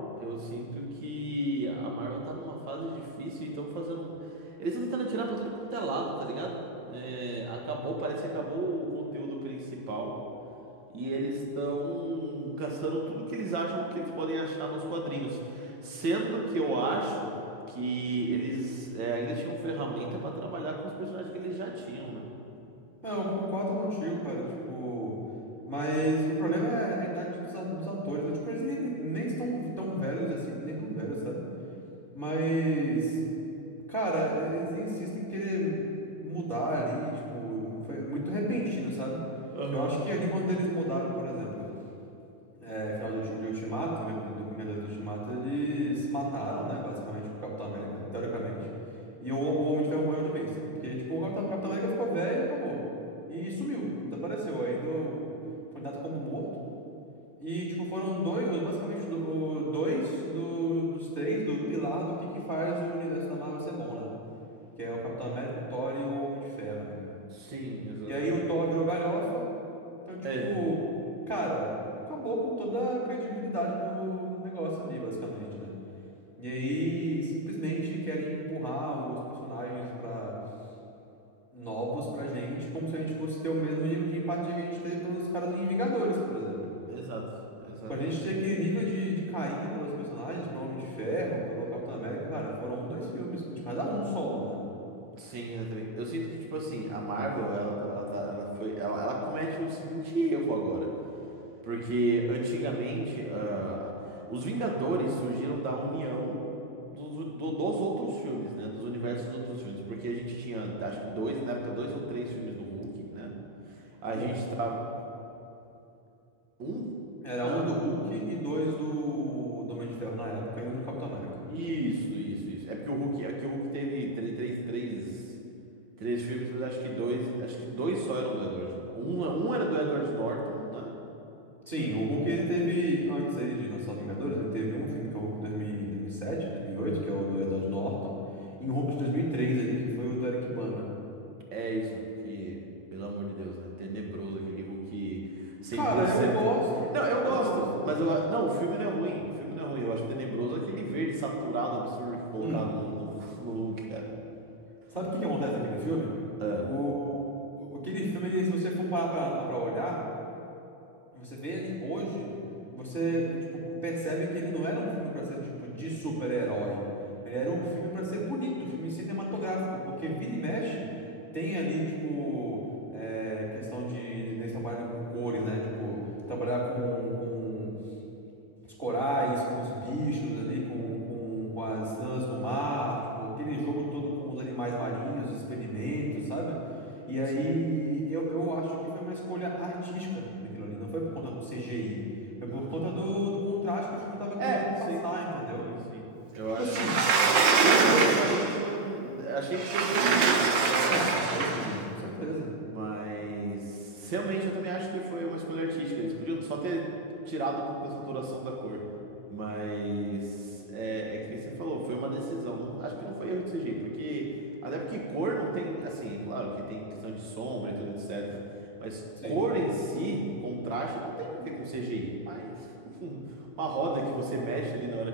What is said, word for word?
Eu sinto que a Marvel tá numa fase difícil e estão fazendo. Eles estão tentando tirar pra tudo quanto é lado, tá ligado? É, acabou, parece que acabou o conteúdo principal e eles estão caçando tudo que eles acham que eles podem achar nos quadrinhos. Sendo que eu acho que eles é, ainda tinham ferramenta para trabalhar com os personagens que eles já tinham, né? Não, eu concordo contigo, cara. Tipo, mas o problema é a idade dos atores. Né? Tipo, eles nem, nem estão tão velhos assim, nem tão velhos, sabe? Mas, cara, eles insistem em querer mudar ali, tipo, foi muito repentino, sabe? Uhum. Eu acho que ali quando eles mudaram, por exemplo, é, final de Ultimato, né? Do primeiro do Ultimato, eles mataram, né? Basicamente, o Capitão América, teoricamente. E o Homem de Ferro morreu de vez. Porque, tipo, o Capitão América ficou velho e acabou. E sumiu, desapareceu. Aí foi dado como morto. E, tipo, foram dois, basicamente, do, dois do, dos três, do pilar do que, que faz o universo da Marvel ser bom, né? Que é o Capitão América, o Thor e o Homem de Ferro. Sim, exatamente. E aí o Thor virou galhofa. Então, tipo, é. cara, acabou com toda a credibilidade do negócio ali, basicamente, né? E aí, simplesmente querem empurrar os personagens pra novos pra gente, como se a gente fosse ter o mesmo nível de empatia que a gente teve pelos caras em Vingadores, por exemplo. Exato. Exato. Pra gente ter aquele nível de, de carinho pelos personagens, pelo Homem de Ferro, pelo Capitão América, cara, foram dois filmes, cada um só, né? Sim, eu sinto que, tipo assim, a Marvel, ela, ela, ela, foi, ela, ela comete o seguinte erro agora. Porque antigamente uh, os Vingadores surgiram da união dos, do, dos outros filmes, né? Dos universos dos outros filmes. Porque a gente tinha, acho que dois, na época, dois ou três filmes do Hulk, né? A gente tava. Um? Era um do Hulk e dois do, do Homem de Ferro na época, e um do Capitão América. Isso, isso, isso. É porque o Hulk, é porque o Hulk teve três, três, três, três filmes, mas acho que dois, acho que dois só eram do Edward. Um, um era do Edward Norton, né? Sim, o Hulk ele teve, antes aí de lançar os Vingadores, ele teve um filme que é o Hulk dois mil e sete, dois mil e oito, que é o do Edward Norton, e o Hulk de dois mil e três ali, que foi o do Eric Bana. É isso, que, pelo amor de Deus, é tenebroso aquele Hulk. Cara, eu gosto. Não, eu gosto, mas eu, não, o filme não é ruim, o filme não é ruim, eu acho tenebroso aquele verde saturado absurdo que colocaram hum. no, no Hulk, cara. Sabe o que acontece naquele filme? É. O, aquele filme, ele, se você for parar pra, pra olhar, você vê ele hoje, você tipo, percebe que ele não era um filme pra ser tipo, de super-herói. Ele era um filme pra ser bonito, um filme cinematográfico, porque vira e mexe, tem ali, tipo, é, questão de, de trabalhar com cores, né? Tipo, trabalhar com, com os corais, com os bichos ali, com, com, com as lãs do mar, tipo, aquele jogo todo com os animais marinhos, os experimentos, sabe? E aí, eu, eu acho que foi uma escolha artística daquilo ali, não foi por conta do C G I, foi por conta do, do contraste que a gente estava querendo passar, entendeu? Sim. Eu acho que... Achei que foi... Com certeza. Mas, realmente, eu também acho que foi uma escolha artística, eles podiam só ter tirado um pouco da saturação da cor, mas... É, é que você falou, foi uma decisão, acho que não foi erro de C G I, porque até porque cor não tem, assim, claro que tem questão de sombra e tudo, etcétera. Mas sim, cor em si, contraste, não tem a ver com C G I, mas uma roda que você mexe ali na hora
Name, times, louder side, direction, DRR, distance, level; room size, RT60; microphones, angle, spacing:
voice 1, 0.2-4.2 4.6-10.2 10.9-17.3 17.7-22.3 39.5-39.9 67.3-68.4 70.2-70.5 86.9-87.3 87.6-87.9 95.2-100.9 101.6-106.4 106.9-113.4 114.0-114.9 116.6-116.9 117.4-117.7 121.5-125.3 126.0-130.9 141.5-142.6 142.9-146.4 146.9-154.1 156.4-156.7 187.4-187.5 192.5-192.9 194.4-195.1 195.6-196.7 197.6-201.0 202.7-206.9 207.3-208.9 209.3-218.4 218.8-223.2 223.6-225.1, right 2 dB, 45° right, 1 dB, 2.0 m, -33 dB
voice 2, 23.0-25.2 25.7-31.5 32.1-33.3 33.9-35.8 36.2-39.2 39.7-41.7 42.6-48.7 49.2-52.8 53.3-55.3 55.7-56.5 57.4-64.1 64.8-67.1 68.1-69.5 70.1-70.8 71.3-75.7 76.4-80.4 81.5-86.6 87.9-94.6 114.1-114.3 117.2-121.3 131.7-138.2 138.6-140.9 145.7-146.9 147.2-147.6 152.4-152.7 154.9-156.1 156.6-157.2 157.6-160.0 161.1-162.3 162.7-166.9 167.2-170.9 171.3-172.6 172.9-177.7 178.8-186.6 187.1-192.0 192.4-195.7 196.6-197.0 197.8-198.1 200.9-202.5 219.2-219.4, right 1 dB, 20° right, -5 dB, 2.4 m, -31 dB
Sliding door, 196.7-198.6 199.5-201.7, right 4 dB, 75° right, 1.0 m, -24 dB
13.5 x 7.6 x 9.9 m, 2.8 s
omnidirectional pair, 3.4 m